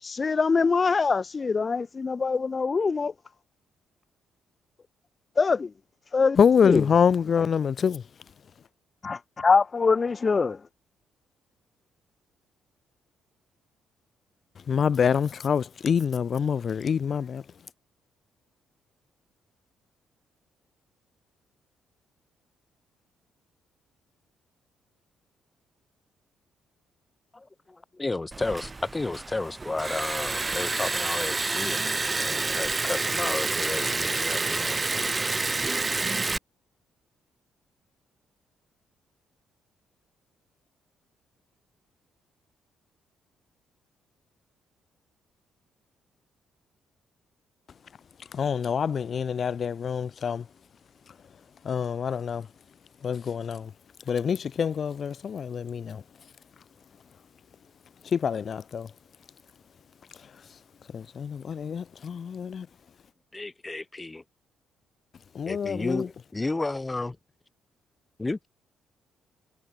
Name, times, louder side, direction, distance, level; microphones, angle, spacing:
voice 1, 0.0-3.1 5.4-5.7 6.1-6.4 6.7-6.8 9.0-10.6, left 4 dB, 35° left, 0.7 m, -23 dB
voice 2, 6.4-8.0 14.7-17.4 48.3-50.5 51.6-52.5 53.0-53.7 54.1-56.0 58.0-58.9 60.2-60.3 60.9-62.7 65.3-66.1, left 7 dB, 50° left, 1.9 m, -26 dB
voice 3, 27.9-31.8 32.1-34.8 63.3-64.2 65.5-67.2 68.2-68.5, left 2 dB, 20° left, 3.2 m, -32 dB
Liquid, 28.3-36.4, right 3 dB, 25° right, 1.6 m, -28 dB
cardioid pair, 90°, 0 cm